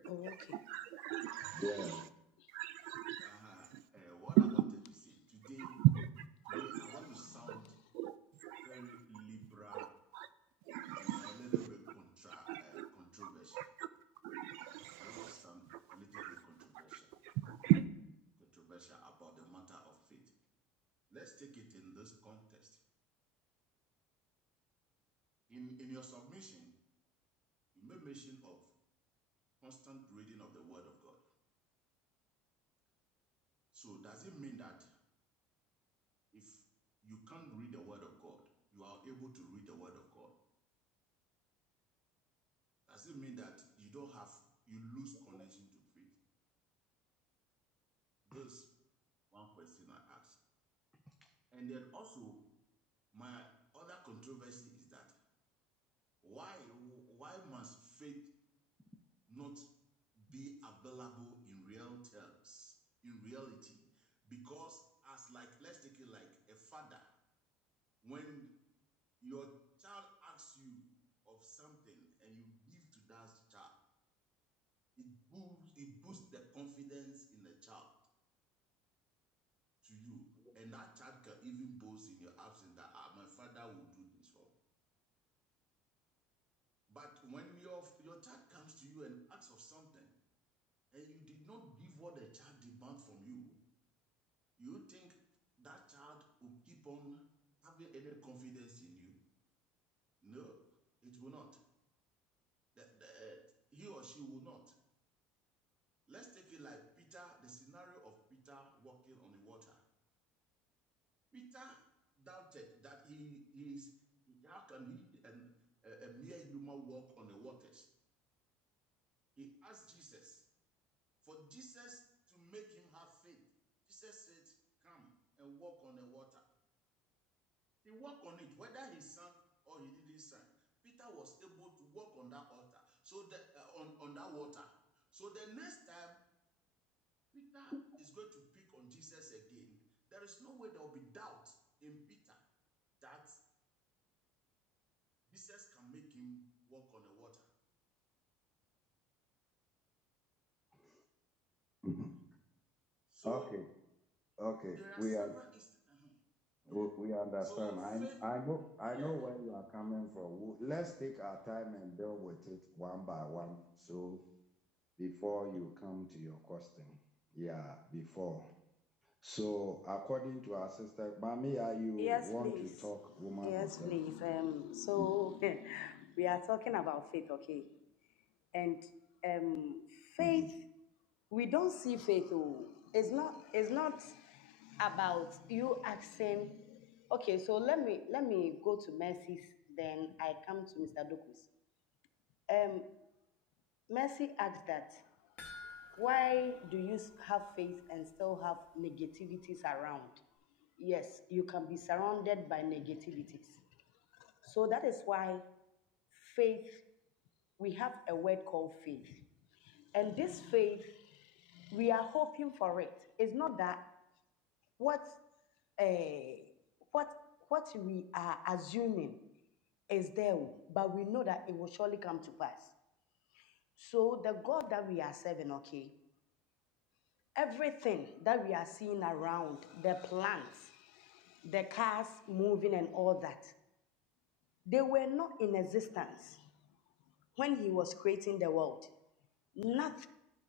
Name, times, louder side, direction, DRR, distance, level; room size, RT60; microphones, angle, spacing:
voice 1, 0.2-2.0 2.5-3.4 3.7-3.8 4.4-4.5 5.6-7.0 7.5-7.6 7.9-8.2 8.4-8.7 9.7-9.9 10.1-10.3 10.7-11.6 12.5-12.9 13.2-13.9 14.2-15.3 15.7-15.8 16.1-16.3 16.9-17.0 17.2-17.8, right 14 dB, 75° right, 15 dB, 0.4 m, -36 dB
voice 2, 1.5-2.1 48.3-48.4 137.7-137.8 150.8-151.0 151.8-152.1 153.2-153.6 154.4-155.3 156.7-164.2 165.0-167.0 167.3-168.5 169.2-174.0 175.0-175.1 180.2-180.5, equal, ahead, 3 dB, 0.6 m, -42 dB
voice 3, 3.2-4.6 5.1-5.8 6.4-7.7 8.6-9.9 10.9-13.6 15.0-15.6 15.9-17.1 18.4-20.2 21.1-22.8 25.5-26.7 27.7-28.6 29.6-31.2 33.7-35.0 36.3-36.6 37.0-38.4 38.7-40.3 42.9-44.4 44.7-46.1 48.3-48.7 49.3-50.4 51.5-52.4 53.1-55.0 56.2-58.2 59.3-59.7 60.1-62.7 63.0-67.2 68.0-68.5 69.2-69.5 69.8-70.9 71.2-73.7 75.0-77.9 79.8-80.3 80.5-84.5 86.9-90.1 90.9-93.6 94.6-95.1 95.6-97.2 97.6-99.1 100.2-100.6 101.0-101.6 102.7-103.4 103.7-104.7 106.1-109.8 111.3-111.8 112.2-113.9 114.3-115.5 115.8-117.9 119.4-120.4 121.2-122.0 122.3-123.4 123.9-124.5 124.8-125.1 125.4-126.4 127.8-129.3 129.6-130.5 130.8-136.2 137.3-139.8 140.1-141.5 141.8-142.4 143.0-143.4 145.3-146.4 146.7-147.5 153.1-153.5 154.8-156.1 156.7-156.9 157.4-158.2 158.9-159.2, right 3 dB, 20° right, 1 dB, 1.6 m, -55 dB
voice 4, 172.0-172.7 173.4-177.6 178.5-178.8 179.2-179.8 180.1-180.4 181.3-186.8 187.1-191.2 192.5-192.8 193.9-194.8 195.9-200.1 200.8-203.4 204.4-205.4 206.3-206.8 207.6-209.1 209.9-210.9 211.5-212.9 213.2-213.8 214.8-215.0 215.8-216.5 216.9-217.0 217.5-219.1 219.9-222.5 223.8-225.9 227.4-233.4 234.7-236.4 237.4-238.8 239.6-240.1, left 13 dB, 85° left, 13 dB, 0.4 m, -36 dB
sound 1, 195.4-197.9 198.2-198.3 198.7-198.8, left 3 dB, 40° left, 1.4 m, -54 dB
13.0 x 4.9 x 2.7 m, 0.84 s
supercardioid pair, 120°, 5 cm